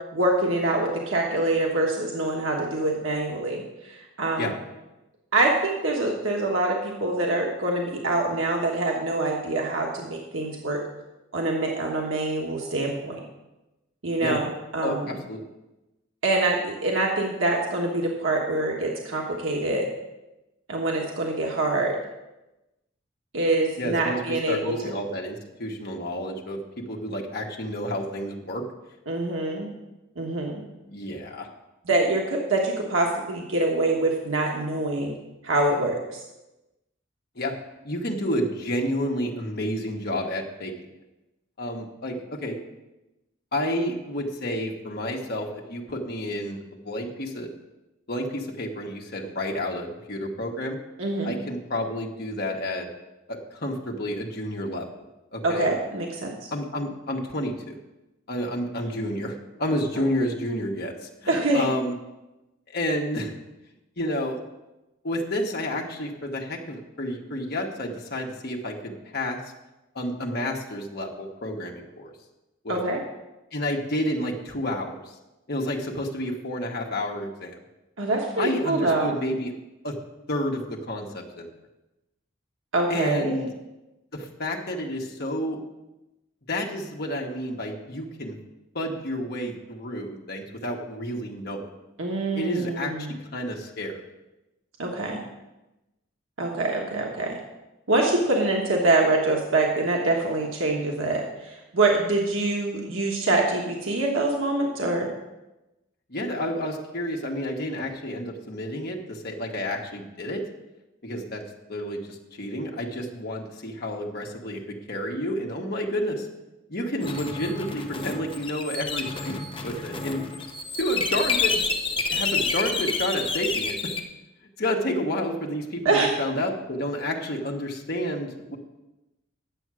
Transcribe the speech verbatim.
working it out with the calculator versus knowing how to do it manually. Yeah. Um, I think there's a there's a lot of people that are gonna be out now that have no idea how to make things work on a ma on a manual standpoint, you Yeah. know? Oh, Um, absolutely. and I and I think that's gonna be the part where it gets complicated and when it's gonna get hard is Yeah, it's not once we being start able losing to all that institutional knowledge of people who, like, actually know how things work. Mhm. Mhm. Yeah. That you're c that you could possibly get away with not knowing how it works. Yeah. You can do a genuinely amazing job at faking it. Um, like, okay, I would say for myself, if you put me in a blank piece of blank piece of paper and you said write out a computer program, I Mhm. can probably do that at a comfortably a junior level, okay? Okay, makes sense. I'm I'm I'm twenty-two. I I'm I'm junior. I'm as junior as junior gets. Okay. Um, and, you know, with this, I actually, for the heck of it, for y for yucks, I decided to see if I could pass, um, a master's level programming course with it, Okay. and I did in, like, two hours. It was, like, supposed to be a four and a half hour exam. Oh, that's pretty I cool, understood though. maybe a third of the concepts in there. And Okay. the fact that it is so that is what I mean by you can fudge your way through things without really knowing. It is actually Mm. kinda scary. Okay. Okay, okay, okay. Once you put it into that retrospect, then that definitely changes it. What did you use ChatGPT at those moments or Yeah, I I was curious. I mean, I didn't actually end up submitting it to say, like, I actually did it, because that's literally just cheating. I just wanted to see how aggressively it could carry you, and oh my goodness, you can legitimately pretend like you know everything with it, and do a darn good have a darn good shot at faking it. It's gonna take a while for these people to get found out, they don't actually understand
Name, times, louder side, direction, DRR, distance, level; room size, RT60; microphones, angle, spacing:
voice 1, 0.1-4.5 5.3-10.8 11.3-13.2 14.0-14.5 14.7-15.0 16.2-19.8 20.7-21.9 23.3-24.7 29.1-29.7 30.2-30.6 31.9-35.1 35.4-36.2 51.0-51.3 55.4-56.3 61.3-61.6 72.7-73.0 78.0-79.1 82.7-83.5 92.0-93.1 94.8-95.2 96.4-97.4 97.9-105.1 125.8-126.1, right 2 dB, 80° right, 0 dB, 1.4 m, -25 dB
voice 2, 14.8-15.4 23.8-28.6 30.9-31.5 37.3-37.6 37.8-40.7 41.6-42.6 43.5-47.5 48.1-50.8 51.2-52.9 53.3-54.9 55.3-55.7 56.5-57.8 58.3-61.9 62.7-63.4 64.0-64.4 65.0-69.4 69.9-72.1 72.6-72.8 73.5-75.1 75.5-77.6 78.4-79.5 79.8-80.0 80.3-81.5 82.9-83.5 84.1-85.6 86.5-88.4 88.7-91.6 92.3-94.0 106.1-110.4 111.0-111.4 111.7-116.3 116.7-120.2 120.8-123.8 124.6-128.6, left 1 dB, 50° left, 0 dB, 1.4 m, -30 dB
sound 1, 117.0-124.0, left 4 dB, 25° left, 0.8 m, -29 dB
9.8 x 7.1 x 6.3 m, 1.0 s
head